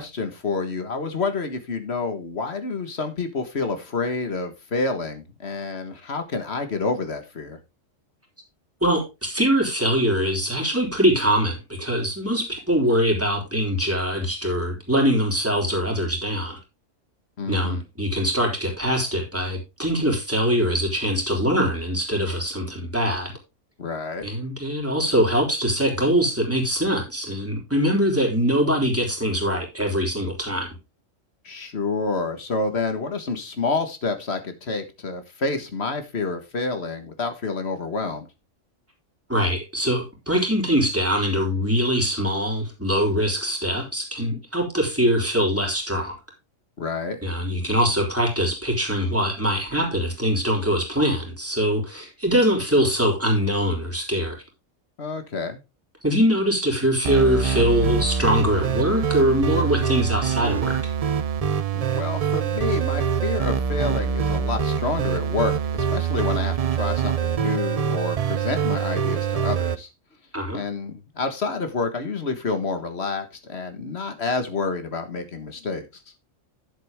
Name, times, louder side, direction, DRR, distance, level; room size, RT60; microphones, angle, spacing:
voice 1, 0.0-7.6 17.4-17.8 23.8-24.3 31.4-38.3 46.8-47.2 55.0-55.6 61.7-69.9 70.5-75.8, left 3 dB, 55° left, 8 dB, 1.7 m, -28 dB
voice 2, 8.8-16.6 17.5-23.3 24.2-30.7 39.3-46.1 47.2-54.3 56.0-60.8 70.3-70.6, equal, 10° right, 0 dB, 3.4 m, -23 dB
sound 1, 57.0-69.8, right 7 dB, 55° right, 0.4 m, -24 dB
10.0 x 7.7 x 3.5 m, 0.26 s
omnidirectional pair, 1.3 m